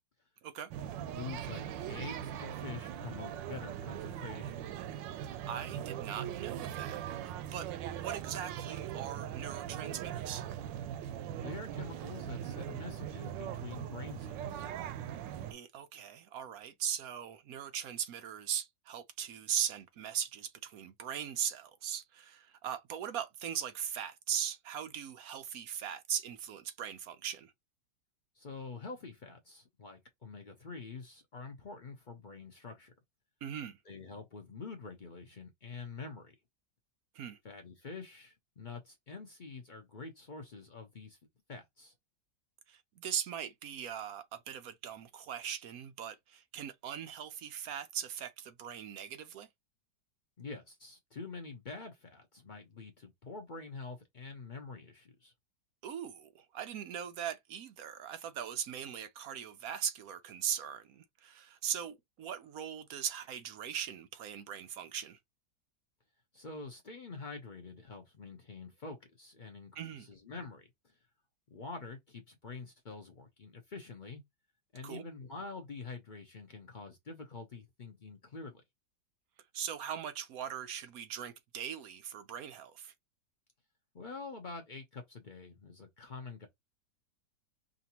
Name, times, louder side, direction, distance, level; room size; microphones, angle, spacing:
sound 1, 0.7-15.5, right 10 dB, 90° right, 1.3 m, -40 dB
voice 1, 1.1-4.6 11.4-14.7 28.3-32.9 33.8-36.3 37.4-41.2 41.5-41.9 50.4-55.3 66.3-71.0 71.5-74.2 74.7-78.6 83.9-86.5, left 4 dB, 70° left, 0.4 m, -46 dB
voice 2, 5.5-10.5 15.5-27.5 33.4-33.8 37.1-37.4 42.7-49.5 55.8-65.2 69.8-70.1 74.8-75.0 79.5-82.9, right 9 dB, 70° right, 0.9 m, -39 dB
5.0 x 2.6 x 2.9 m
omnidirectional pair, 1.9 m